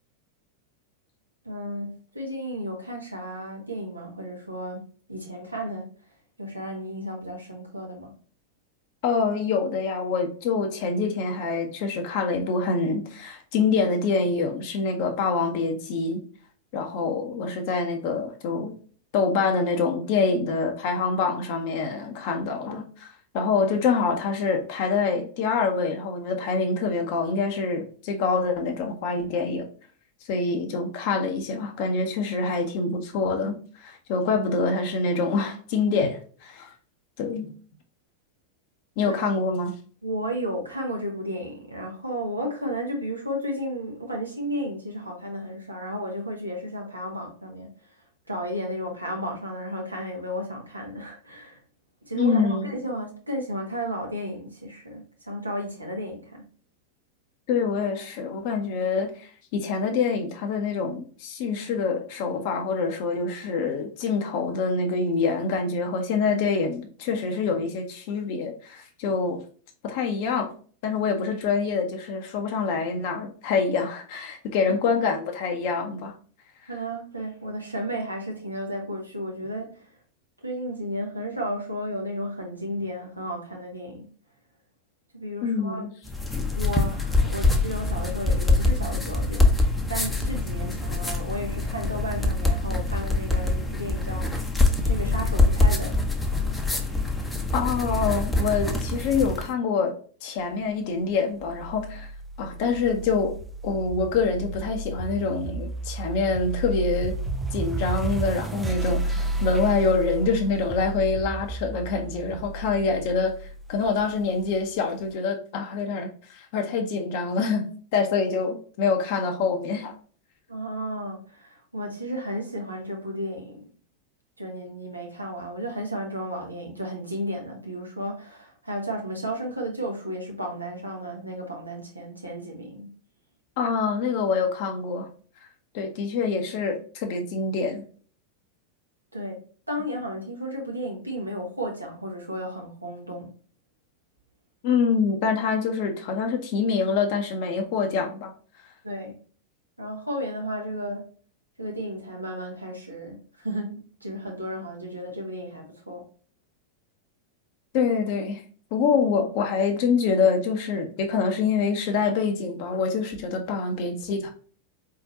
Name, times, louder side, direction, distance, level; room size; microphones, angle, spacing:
voice 1, 1.4-4.8 5.1-5.9 6.4-8.1 39.1-39.2 40.0-47.7 48.3-51.6 52.0-56.4 74.5-74.6 76.7-79.9 80.4-84.1 85.1-85.9 86.5-94.5 94.8-96.0 120.5-123.6 124.4-132.9 139.1-139.4 139.7-143.3 148.8-149.2 149.8-151.1 151.6-156.0, equal, 85° right, 1.4 m, -33 dB
voice 2, 9.0-16.2 16.7-18.7 19.1-23.1 23.3-29.7 30.3-36.7 37.2-37.5 39.0-39.8 52.2-52.7 57.5-69.4 69.8-70.5 70.8-76.1 85.4-85.9 97.5-100.0 100.2-102.1 102.4-103.3 103.6-107.1 107.5-113.3 113.7-117.6 117.9-119.9 133.6-135.1 135.7-137.8 144.6-148.3 157.7-158.4 158.7-164.3, left 4 dB, 50° left, 0.8 m, -25 dB
sound 1, 86.1-99.5, left 2 dB, 5° left, 0.8 m, -24 dB
sound 2, 101.4-114.6, right 2 dB, 10° right, 0.4 m, -32 dB
4.3 x 3.8 x 2.6 m
figure-of-eight pair, 90°, 0 cm